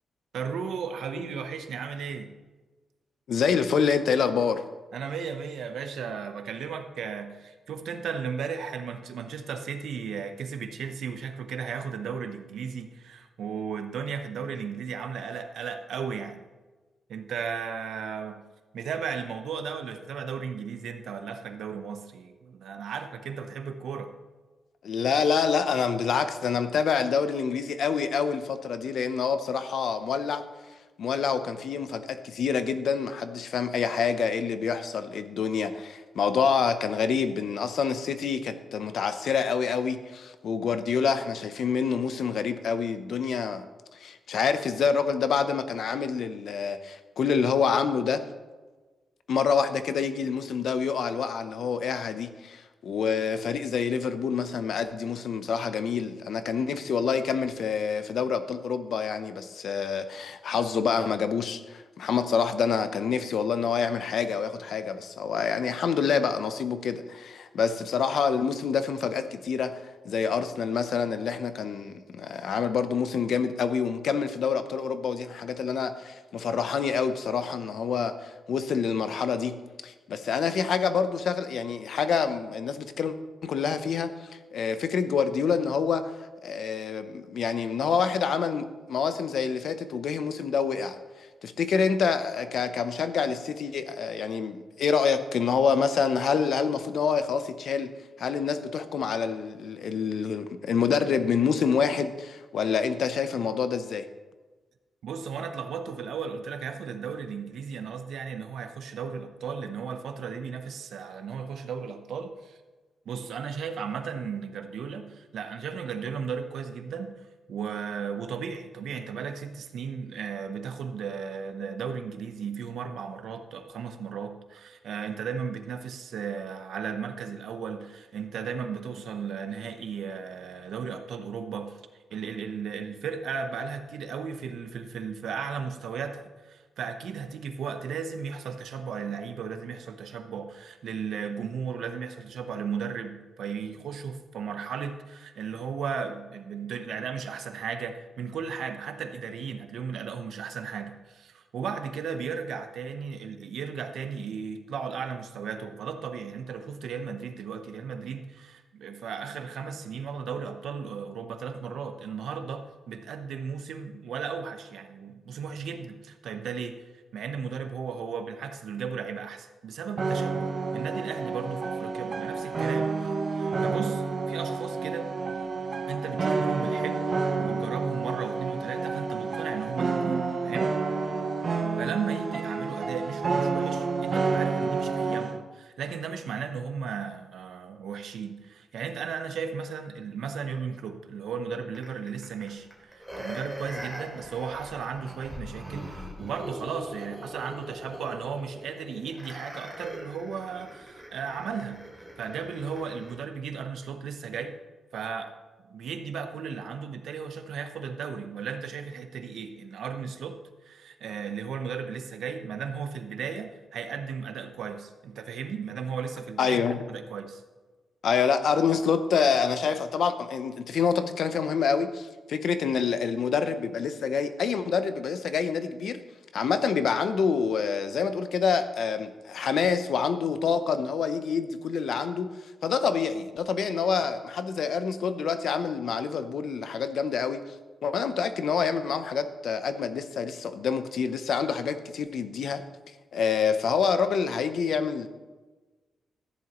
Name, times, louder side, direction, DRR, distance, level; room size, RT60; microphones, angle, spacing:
voice 1, 0.3-2.4 4.9-16.4 17.1-18.5 18.7-24.1 105.0-112.6 113.1-131.8 132.1-166.8 167.1-175.1 175.9-180.8 181.6-204.6 204.9-205.3 205.7-216.6 216.9-217.4, right 6 dB, 85° right, 8 dB, 0.9 m, -35 dB
voice 2, 3.3-4.6 24.8-30.4 31.0-43.6 43.9-48.2 49.3-69.8 70.0-79.6 79.8-83.1 83.4-84.1 84.5-86.1 86.4-91.0 91.4-97.9 98.2-104.1 216.4-216.8 218.0-226.0 226.3-232.3 232.6-237.4 237.8-242.6 243.1-245.1, left 6 dB, 75° left, 10 dB, 0.7 m, -27 dB
sound 1, 170.0-185.4, right 4 dB, 45° right, 0.8 m, -29 dB
sound 2, 191.7-203.2 203.7-203.8, equal, ahead, 2.8 m, -42 dB
14.0 x 10.5 x 3.0 m, 1.3 s
cardioid pair, 115°, 0 cm